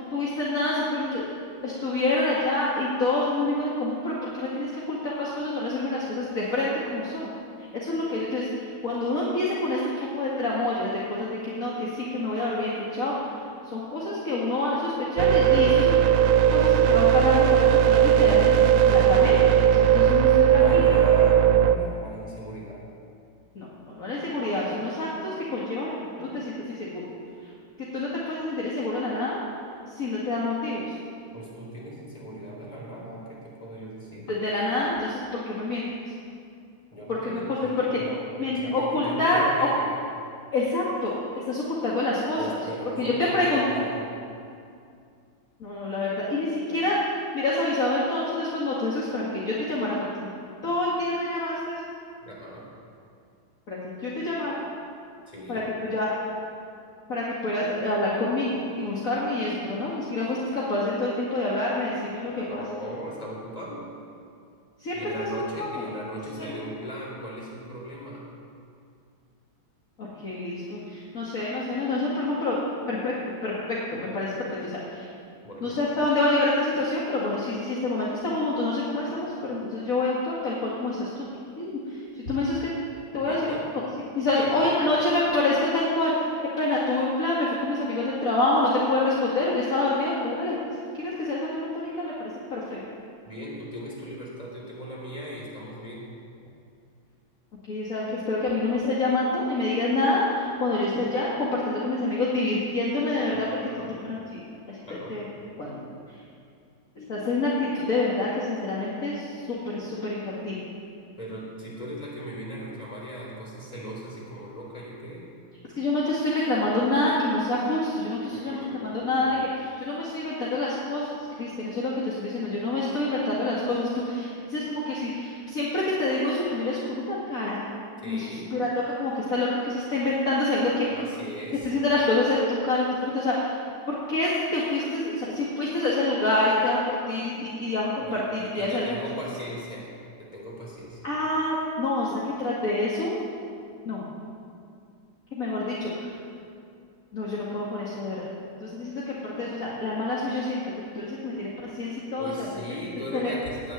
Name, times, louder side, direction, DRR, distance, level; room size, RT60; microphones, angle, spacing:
voice 1, 0.1-1.3 1.6-7.3 7.7-13.3 13.7-16.0 16.5-18.6 18.9-20.9 23.6-27.0 27.9-29.4 29.9-31.0 34.3-35.9 37.1-38.0 38.4-39.7 40.5-41.1 41.5-42.6 43.0-43.6 45.6-47.0 47.3-50.3 50.6-51.8 53.7-54.6 55.5-55.6 55.9-56.1 57.1-62.6 64.8-65.1 65.6-65.9 70.0-72.6 72.9-73.1 73.4-75.1 75.6-81.3 81.6-82.7 83.1-83.9 84.1-86.3 86.6-90.6 91.0-92.8 97.7-103.7 104.0-104.4 104.7-105.2 105.6-105.8 107.0-110.6 115.8-121.0 121.4-127.6 128.1-130.9 131.6-133.6 133.9-138.8 141.0-143.2 143.9-144.0 145.3-146.1 147.1-148.3 148.6-152.5 153.1-153.3, left 2 dB, 45° left, -5 dB, 2.3 m, -27 dB
sound 1, 15.2-21.8, right 9 dB, 80° right, 1.5 m, -18 dB
voice 2, 20.2-22.8 31.3-34.3 36.9-39.9 42.4-44.1 52.2-52.6 55.3-55.7 62.3-63.8 64.9-68.3 75.4-75.8 83.2-83.7 84.3-84.8 93.2-96.1 103.3-103.9 104.8-105.1 111.2-115.2 118.3-119.5 128.0-128.5 130.9-131.7 138.0-139.9 140.2-141.0 152.2-153.7, equal, 20° left, -4 dB, 4.0 m, -38 dB
18.0 x 6.9 x 9.3 m, 2.4 s
omnidirectional pair, 2.2 m